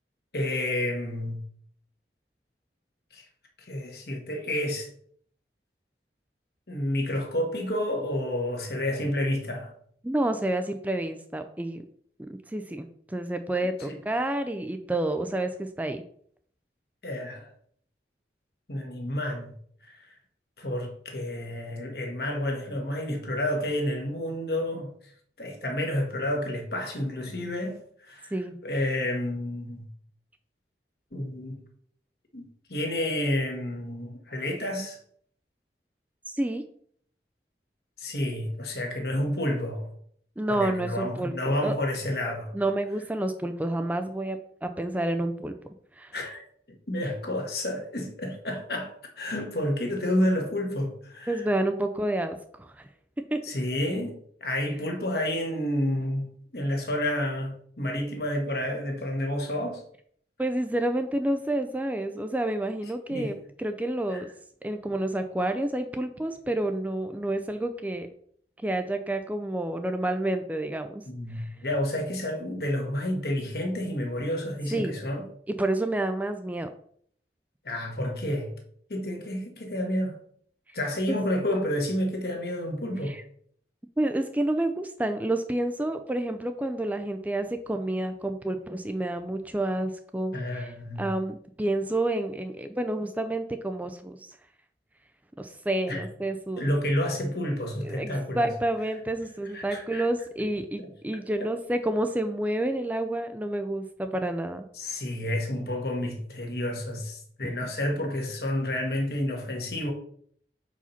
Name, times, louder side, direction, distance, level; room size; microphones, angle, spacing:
voice 1, 0.3-1.4 3.1-3.3 3.6-4.9 6.7-9.7 13.9-14.0 17.0-17.5 18.7-19.5 19.8-20.1 20.6-24.9 25.4-28.3 28.6-29.9 31.1-31.6 32.3-32.4 32.7-35.0 38.0-39.9 40.5-42.5 46.1-46.4 46.9-51.4 53.4-59.8 63.1-63.3 64.1-64.2 71.1-75.2 77.6-78.5 78.9-80.2 80.7-83.2 90.3-91.1 95.9-96.0 96.5-98.5 99.5-100.0 104.7-109.9, left 1 dB, 60° left, 1.4 m, -30 dB
voice 2, 10.0-11.8 12.3-16.0 28.3-28.6 36.3-36.6 40.4-41.3 41.6-41.7 42.5-45.5 45.9-46.1 51.3-52.9 53.3-53.4 60.4-64.3 64.6-68.1 68.6-71.0 71.3-71.5 74.7-74.9 75.5-76.7 81.1-81.2 83.0-83.2 84.0-90.7 91.0-94.4 95.4-96.7 97.8-98.1 98.4-105.0 107.4-107.5, right 1 dB, 10° right, 0.3 m, -29 dB
4.8 x 4.1 x 5.7 m
head